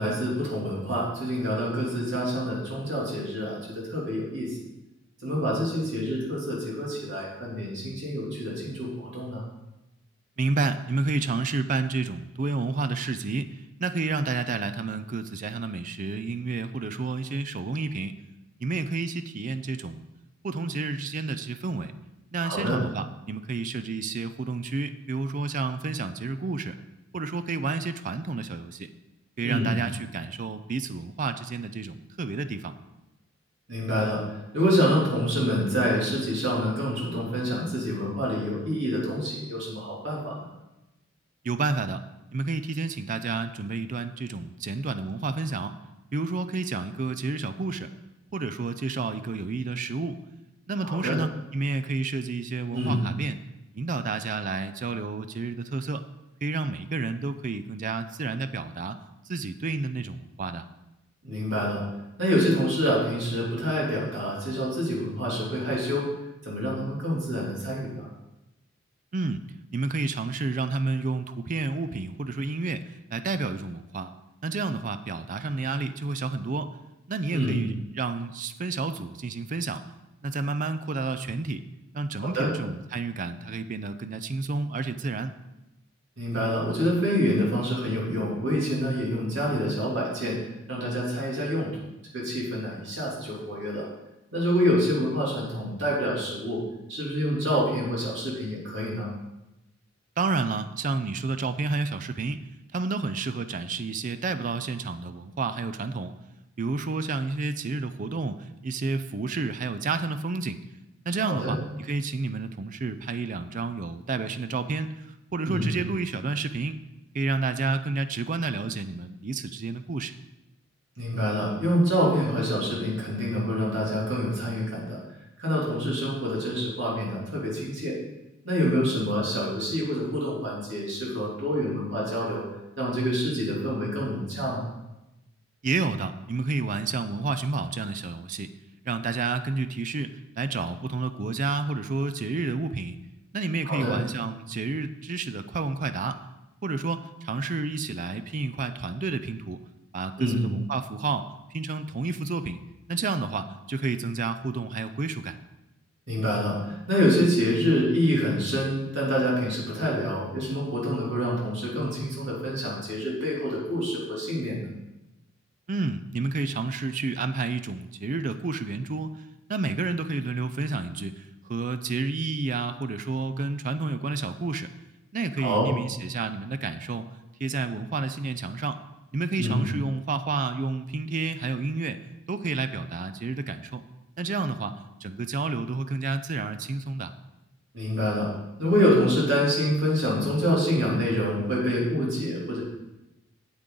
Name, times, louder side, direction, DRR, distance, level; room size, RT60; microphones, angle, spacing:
voice 1, 0.0-4.6 5.2-9.4 22.4-22.8 29.4-29.7 33.7-34.2 34.5-40.3 50.8-51.2 52.7-53.1 61.2-61.8 62.2-66.1 66.4-68.1 77.3-77.6 82.2-82.5 86.2-90.4 90.7-91.7 92.1-93.9 94.3-96.6 96.9-99.1 111.2-111.6 115.5-115.7 121.0-125.0 125.4-128.0 128.4-132.4 132.8-134.7 143.6-144.0 150.2-150.5 156.1-164.7 175.4-175.7 179.4-179.6 187.7-188.3 188.6-192.6, equal, 70° right, -4 dB, 2.9 m, -26 dB
voice 2, 10.4-13.5 13.8-18.1 18.6-20.1 20.4-21.9 22.3-26.8 27.1-28.9 29.4-32.7 41.4-42.0 42.3-45.7 46.1-47.9 48.3-50.2 50.7-53.4 53.7-56.0 56.4-59.0 59.3-60.7 69.1-69.4 69.7-72.8 73.1-74.2 74.4-76.7 77.1-79.8 80.2-81.6 81.9-85.3 100.2-102.4 102.7-106.1 106.6-110.6 111.1-114.9 115.3-116.8 117.1-120.2 135.6-138.5 138.8-143.0 143.3-146.2 146.6-149.6 149.9-152.6 152.9-155.4 165.7-169.1 169.5-174.7 175.1-177.1 177.4-178.8 179.1-182.0 182.3-183.8 184.2-184.7 185.0-187.1, right 3 dB, 40° right, 11 dB, 0.5 m, -30 dB
8.4 x 7.9 x 3.8 m, 0.95 s
head